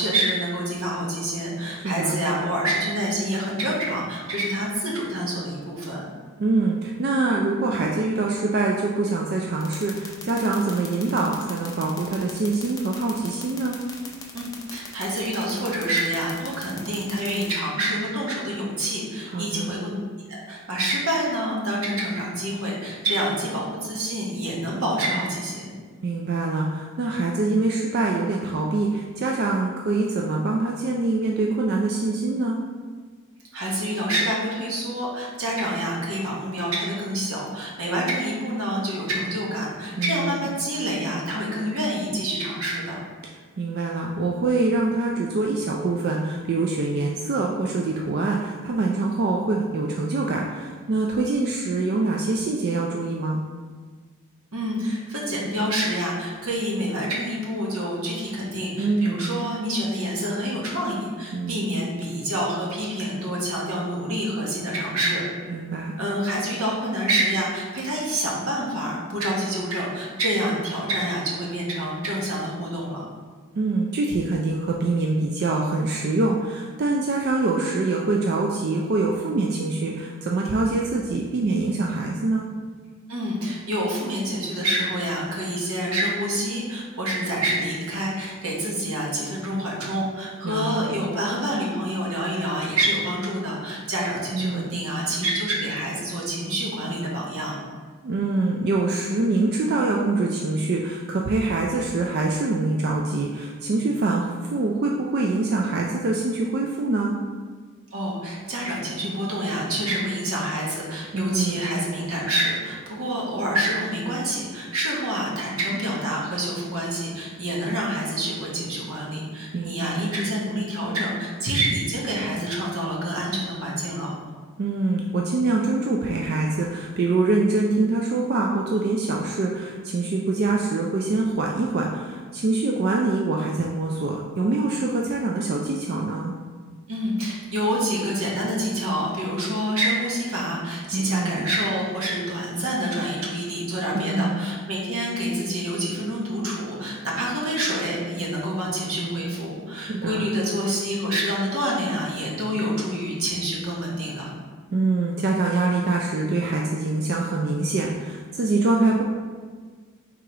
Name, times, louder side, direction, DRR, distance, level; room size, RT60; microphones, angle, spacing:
voice 1, 0.0-6.0 14.3-14.4 14.7-20.0 20.3-25.7 33.5-43.0 54.5-65.2 66.0-73.0 83.1-97.5 107.9-124.1 136.9-154.3, right 1 dB, 80° right, -4 dB, 1.1 m, -27 dB
voice 2, 1.8-2.2 6.4-13.8 19.3-19.7 26.0-32.6 40.0-40.4 43.6-53.4 58.8-59.3 61.3-61.8 65.5-65.9 73.6-82.5 90.4-91.0 94.3-94.8 98.0-107.2 111.1-111.7 119.5-120.1 124.6-136.3 140.9-141.5 143.9-144.5 149.8-150.3 154.7-159.0, right 3 dB, 50° right, -1 dB, 0.3 m, -24 dB
sound 1, 9.6-17.5, left 5 dB, 15° left, 0.5 m, -38 dB
3.7 x 2.9 x 4.6 m, 1.5 s
head